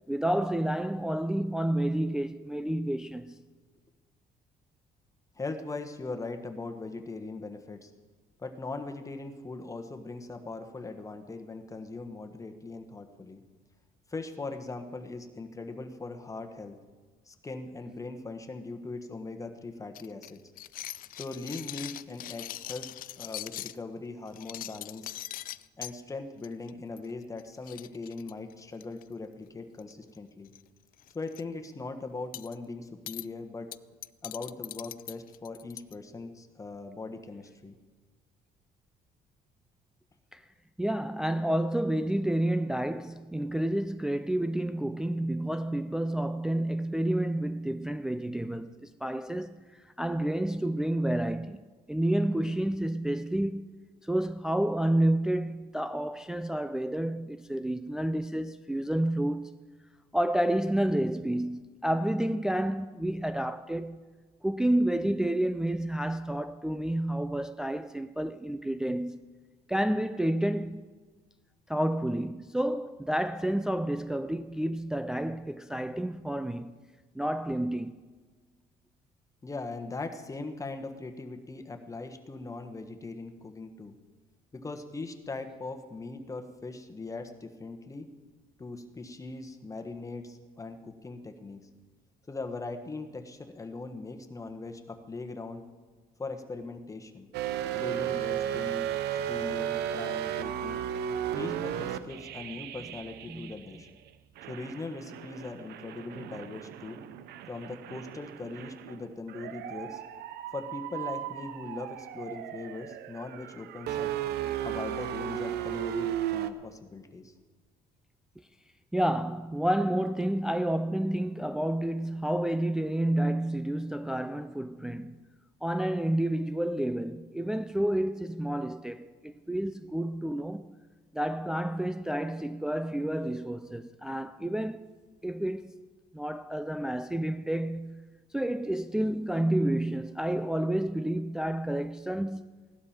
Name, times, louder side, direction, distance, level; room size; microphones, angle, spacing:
voice 1, 0.1-3.4 40.3-40.4 40.8-51.6 51.9-53.7 54.0-59.6 60.1-64.1 64.4-69.2 69.7-70.8 71.7-76.7 77.1-78.0 103.3-103.5 118.9-125.2 125.6-130.7 131.1-134.9 135.2-135.9 136.1-138.1 138.3-142.4, right 1 dB, 5° right, 0.4 m, -30 dB
voice 2, 5.4-7.9 8.4-13.4 14.1-16.8 17.3-20.4 21.1-25.1 25.8-30.5 31.1-33.7 34.2-37.7 79.4-83.9 84.5-88.1 88.6-91.6 92.3-95.6 96.2-97.3 97.7-98.9 99.3-100.8 101.3-103.9 104.5-107.0 107.4-110.0 110.5-114.1 114.6-117.3, left 3 dB, 20° left, 1.3 m, -40 dB
sound 1, 19.9-23.8 24.3-25.9 26.4-26.7 27.0-27.1 27.4-27.5 27.7-29.0 29.8-30.2 30.4-30.6 31.0-31.4 32.3-32.5 33.1-33.3 33.7-35.9, left 14 dB, 60° left, 0.4 m, -41 dB
sound 2, 97.3-103.9 104.4-116.5, right 11 dB, 75° right, 0.8 m, -35 dB
17.0 x 12.0 x 4.5 m
cardioid pair, 110°, 17 cm